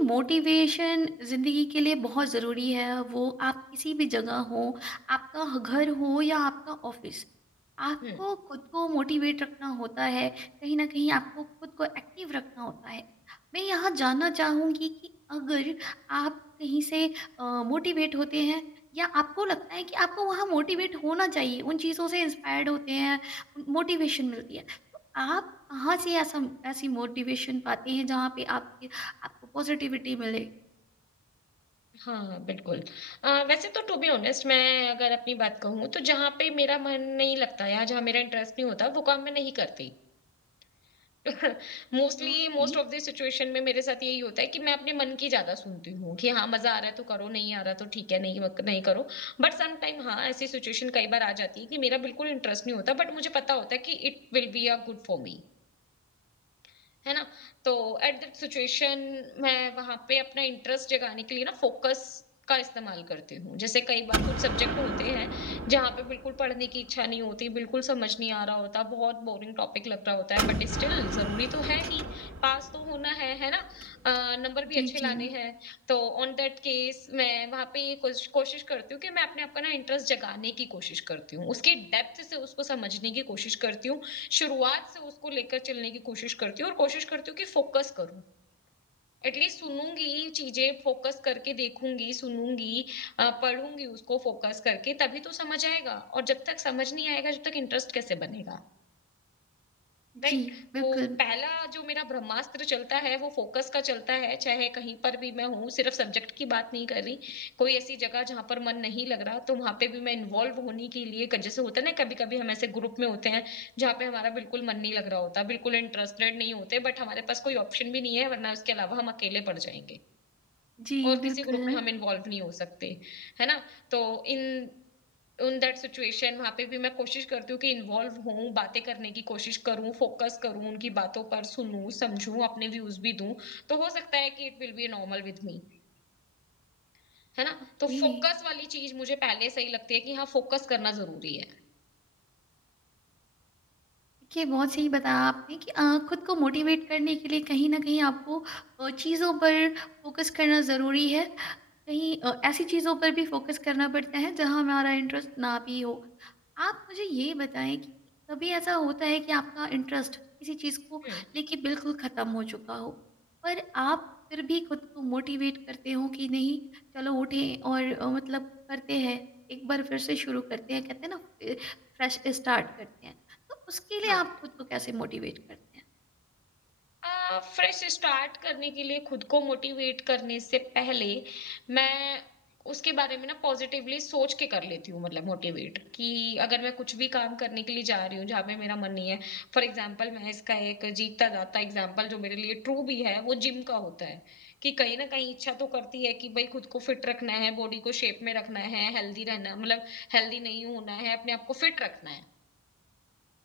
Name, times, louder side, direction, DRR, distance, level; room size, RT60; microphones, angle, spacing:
voice 1, 0.0-7.2 7.8-11.9 12.2-14.9 15.3-16.3 16.6-18.6 18.9-24.8 25.1-25.4 25.7-30.5 42.2-42.7 74.8-75.3 100.1-101.2 120.8-121.8 137.9-138.2 144.3-151.6 151.9-156.3 156.6-157.8 158.3-160.1 160.4-162.9 163.4-164.0 164.3-166.6 166.9-169.2 169.5-173.1 173.7-174.3 174.7-175.3, right 1 dB, 5° right, 4 dB, 0.5 m, -29 dB
voice 2, 31.9-39.9 41.2-55.4 57.0-62.2 62.5-88.2 89.2-98.6 100.2-120.0 121.0-124.7 125.4-135.6 137.3-141.5 161.0-161.3 174.0-174.2 177.0-182.2 182.7-202.2, left 6 dB, 45° left, 10 dB, 0.5 m, -30 dB
Gunshot gunfire, 64.1-66.9 70.4-74.2, right 2 dB, 70° right, 1.2 m, -33 dB
18.0 x 8.6 x 8.2 m, 0.91 s
head